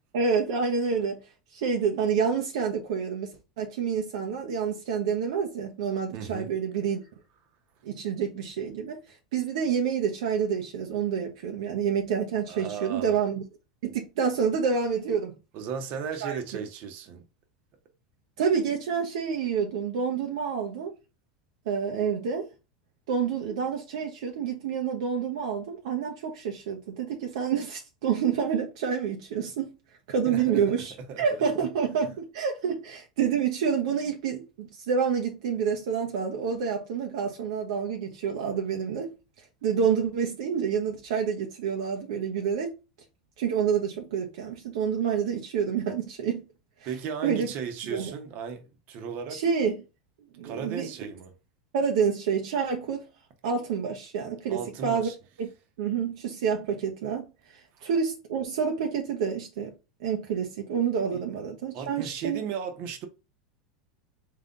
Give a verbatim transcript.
Evet, aynen öyle. Şeydi hani yalnızken de koyarım. Mesela kimi insanlar yalnızken demlemez ya. Hı Normalde çay hı. böyle biri içilecek bir şey gibi. Biz bir de yemeği de çayla da içeriz. Onu da yapıyorum. Yani yemek yerken çay içiyorum. Aa, Devam ettikten sonra da devam ediyorum. o zaman sen her şeyle çay içiyorsun. Tabii geçen şey yiyordum. Dondurma aldım e, evde. Dondur, daha doğrusu çay içiyordum. Gittim yanına dondurma aldım. Annem çok şaşırdı. Dedi ki sen dondurmayla çay mı içiyorsun? Kadın bilmiyormuş. Dedim içiyorum. Bunu ilk bir devamlı gittiğim bir restoran vardı. Orada yaptığımda garsonlar dalga geçiyorlardı benimle. De dondurma isteyince yanına da çay da getiriyorlardı böyle gülerek. Çünkü onlara da çok garip gelmişti. Dondurmayla da içiyorum yani çayı. Peki hangi Öyle çay içiyorsun? Ay, tür olarak şey Karadeniz bir çayı mı? Karadeniz çayı, Çaykur, Altınbaş yani klasik bazı Altınbaş. Hı hı, şu siyah paketler. Turist o sarı paketi de işte en klasik. Onu da Bir alırım arada. Çay altmış yedi şey mi altmışlık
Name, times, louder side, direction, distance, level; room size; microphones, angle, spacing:
voice 1, 0.1-1.2 1.5-7.0 7.8-9.0 9.3-13.4 13.8-15.3 16.2-16.4 18.4-20.9 21.7-22.5 23.1-29.7 30.1-39.1 39.6-42.7 43.4-46.4 47.2-47.5 47.9-48.1 49.3-49.8 50.4-50.9 51.7-53.1 53.4-55.1 55.4-55.5 55.8-59.7 60.0-62.4, right 6 dB, 70° right, 1.0 m, -28 dB
voice 2, 6.1-6.5 12.5-13.2 15.5-17.2 30.2-30.7 31.0-31.2 46.8-49.4 50.4-51.3 54.5-55.1 57.8-57.9 61.1-61.2 61.7-63.1, right 6 dB, 55° right, 1.2 m, -36 dB
3.8 x 3.3 x 3.7 m
hypercardioid pair, 100°, 4 cm